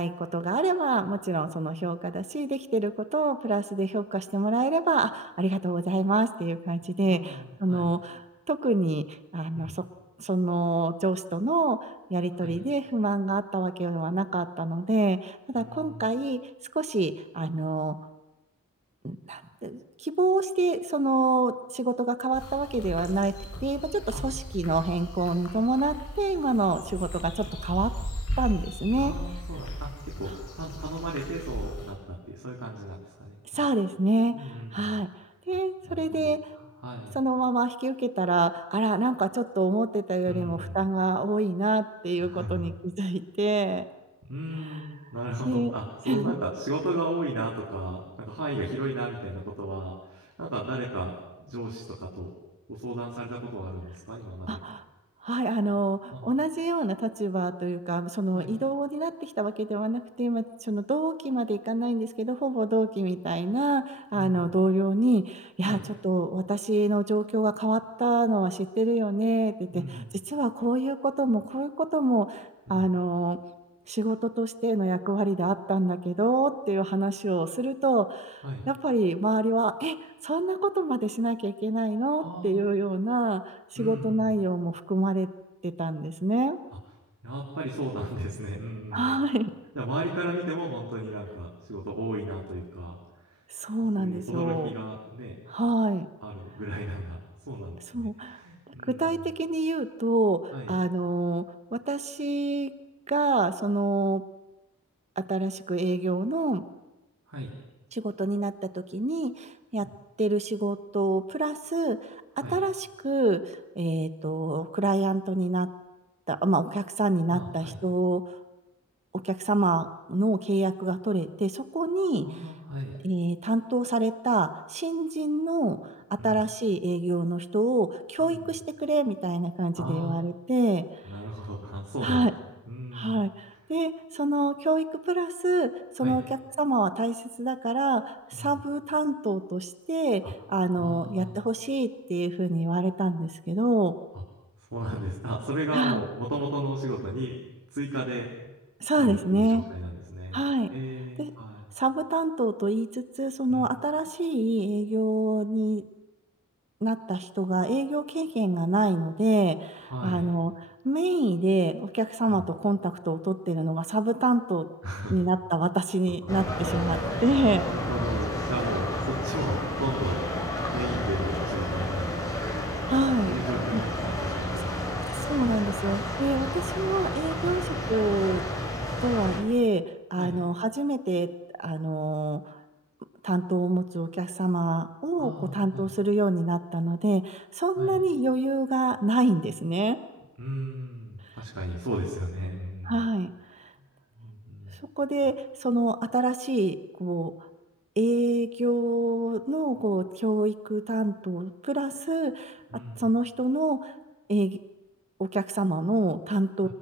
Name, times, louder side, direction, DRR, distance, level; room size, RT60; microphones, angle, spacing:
voice 1, 0.0-8.2 8.5-9.8 10.2-16.4 16.7-17.9 19.0-23.3 23.6-27.9 28.4-29.1 33.5-35.1 35.5-36.4 37.1-43.8 45.4-45.7 46.1-46.3 54.5-54.8 55.2-65.8 66.0-73.4 73.9-80.0 80.2-85.3 85.6-86.6 88.9-89.5 93.6-94.7 95.5-96.1 97.9-98.4 98.9-101.4 101.7-102.7 103.1-104.2 105.3-106.6 107.9-109.9 110.2-112.0 112.5-113.4 113.7-115.7 116.3-118.2 119.2-122.2 123.0-125.9 126.2-130.8 132.0-132.3 132.9-135.7 136.0-136.2 136.6-143.9 145.7-146.0 148.8-149.6 150.3-150.7 151.2-151.3 151.8-155.8 156.8-164.6 165.1-167.7 172.8-173.3 173.7-173.8 175.3-178.4 179.0-179.8 180.1-181.3 181.6-182.6 183.2-190.0 192.9-193.3 195.0-195.3 195.6-197.3 198.0-202.5 203.0-203.9 204.3-204.6 205.2-206.7, right 2 dB, 30° right, 12 dB, 1.4 m, -26 dB
voice 2, 7.1-7.9 9.5-9.7 12.4-12.6 15.5-16.0 24.1-24.2 29.0-33.6 34.3-35.0 35.8-36.3 36.8-37.2 40.2-40.8 42.1-42.7 44.3-52.3 52.7-54.6 56.1-56.2 58.3-58.5 64.1-64.5 65.6-65.8 69.7-70.1 72.7-72.8 78.4-78.6 82.2-82.6 83.8-84.3 87.2-89.1 89.7-93.0 93.3-93.4 93.9-95.3 96.2-97.2 97.5-99.3 100.5-100.7 107.3-107.5 109.8-109.9 112.4-112.6 117.3-117.8 122.2-122.9 126.2-126.4 128.2-128.5 129.8-130.1 131.0-132.2 132.7-133.2 136.0-136.2 138.3-138.6 140.8-141.3 144.7-147.4 147.7-148.3 148.9-150.4 150.7-151.7 153.5-153.6 159.8-160.2 162.3-162.4 164.8-165.1 166.4-167.3 167.6-170.2 170.6-172.7 173.2-175.9 177.4-177.6 180.2-180.4 185.2-185.8 187.8-188.0 190.4-193.0 194.2-194.7 202.7-203.0 206.6-206.7, right 1 dB, 75° right, -2 dB, 4.3 m, -34 dB
sound 1, 22.3-31.9, equal, 75° left, 6.6 m, -36 dB
sound 2, 166.3-179.4, left 1 dB, 15° left, 4.1 m, -31 dB
27.0 x 22.0 x 7.8 m, 0.98 s
head